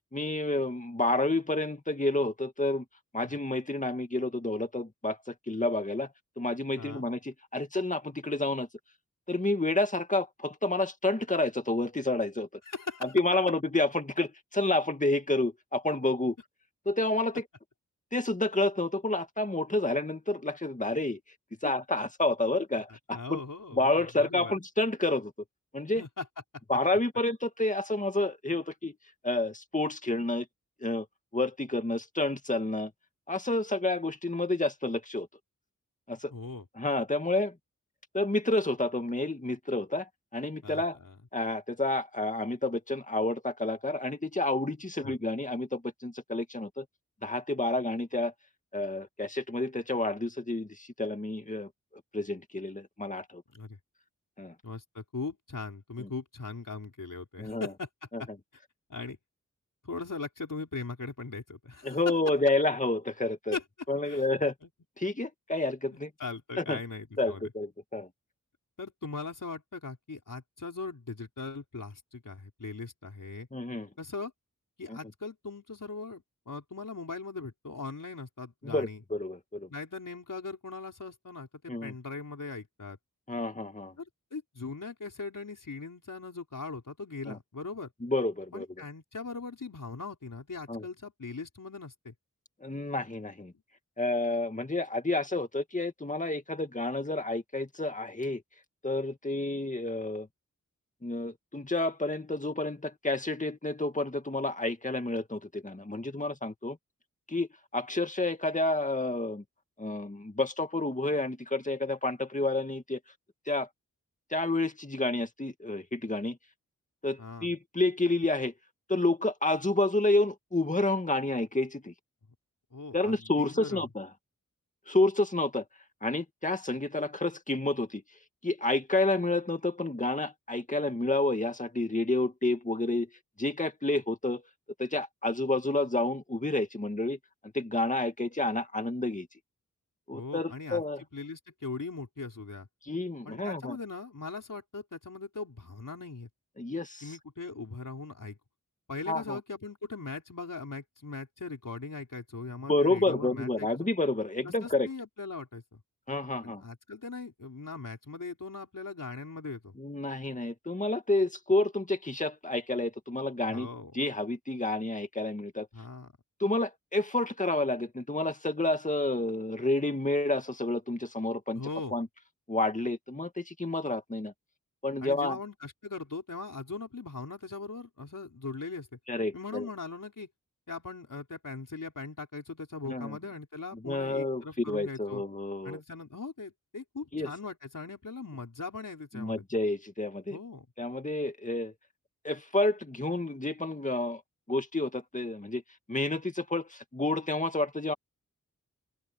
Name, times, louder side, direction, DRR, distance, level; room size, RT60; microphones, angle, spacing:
voice 1, 0.1-2.9 3.1-8.7 9.3-12.5 13.0-16.4 16.9-17.4 18.1-21.2 21.6-23.4 23.7-25.3 25.7-26.0 26.7-29.0 29.2-30.5 30.8-31.1 31.3-32.9 33.3-35.3 36.1-36.3 36.8-37.5 38.1-41.0 41.3-46.9 47.2-48.3 48.7-51.7 52.1-53.4 54.4-54.5 56.0-56.1 57.4-57.7 58.1-58.2 61.8-63.6 63.9-64.5 65.0-66.1 66.6-66.8 67.2-68.1 73.5-73.9 74.9-75.0 78.6-79.7 81.7-81.9 83.3-83.9 87.3-87.4 88.0-88.7 90.7-90.9 92.6-93.5 94.0-98.4 98.8-100.3 101.0-106.8 107.3-109.4 109.8-113.0 113.5-113.7 114.3-116.4 117.0-118.5 118.9-121.9 122.9-124.1 124.9-125.6 126.0-128.0 128.4-133.1 133.4-134.4 134.8-139.3 140.1-141.0 142.8-143.8 146.6-147.1 149.1-149.4 152.7-154.9 156.1-156.6 159.8-163.7 163.9-165.7 166.4-171.6 171.9-172.1 172.5-174.3 174.8-175.4 179.1-179.7 182.9-183.2 183.8-185.8 187.1-187.3 189.1-190.4 190.8-191.7 192.2-194.2 194.5-195.6 195.9-197.9, left 2 dB, 25° left, 2.0 m, -29 dB
voice 2, 12.6-13.1 21.6-21.7 23.1-24.5 26.0-26.2 36.3-36.7 40.6-41.1 45.0-45.2 53.5-53.8 54.6-57.9 58.2-58.3 58.9-59.2 59.8-62.0 63.5-63.6 64.0-64.2 64.6-64.7 65.9-67.5 68.8-73.5 74.0-74.3 74.8-79.0 79.7-83.0 84.0-87.9 88.5-92.1 117.2-117.5 122.7-123.9 140.1-140.8 141.1-142.7 143.2-146.3 147.0-148.4 148.9-153.9 154.4-155.8 156.4-159.7 163.5-163.9 165.7-166.1 171.5-171.9 175.0-178.9 179.3-180.3 180.7-185.2 185.6-189.4 190.3-190.7, left 4 dB, 70° left, 4.6 m, -40 dB
open air
wide cardioid pair, 80°, 33 cm